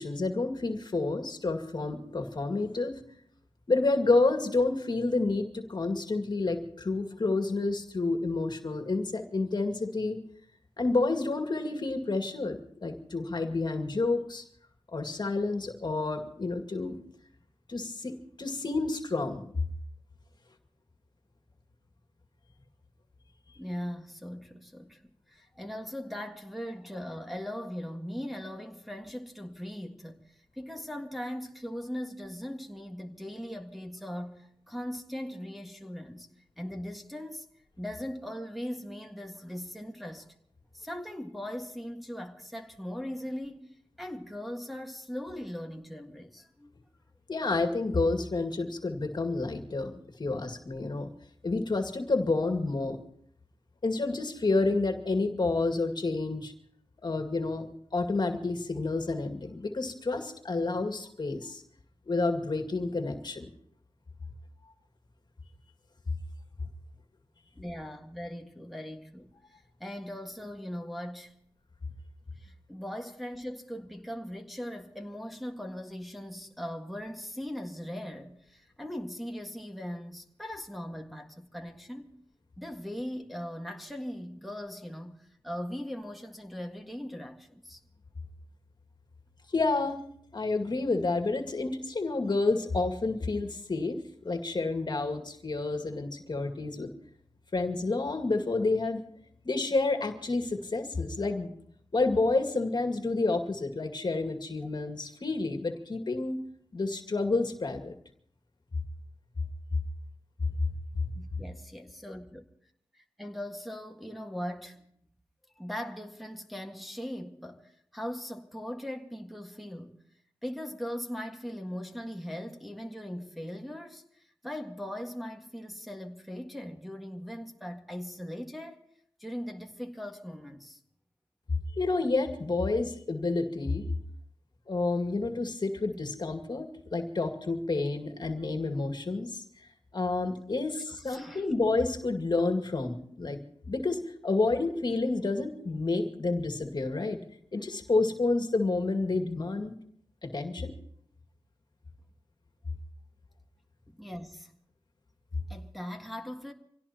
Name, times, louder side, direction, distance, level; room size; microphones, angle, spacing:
voice 1, 0.0-3.0 3.7-10.2 10.8-14.4 14.9-17.0 17.7-19.4 47.3-51.1 51.4-53.0 53.8-56.5 57.0-57.7 57.9-61.6 62.1-63.5 89.5-90.0 90.3-94.0 94.2-96.9 97.5-99.0 99.4-101.6 101.9-106.4 106.7-107.9 131.8-133.9 134.7-139.7 139.9-143.4 143.6-147.2 147.5-149.7 150.2-150.7, left 3 dB, 50° left, 2.1 m, -29 dB
voice 2, 23.6-36.3 36.6-37.5 37.8-40.3 40.7-43.6 44.0-46.7 50.2-50.3 67.6-69.3 69.8-71.4 72.4-82.1 82.6-87.8 111.2-112.5 112.9-114.9 115.6-120.0 120.4-124.0 124.4-128.8 129.2-130.8 140.8-141.5 154.0-154.5 155.5-156.5, equal, ahead, 1.8 m, -39 dB
25.5 x 17.0 x 3.0 m
cardioid pair, 50°, 9 cm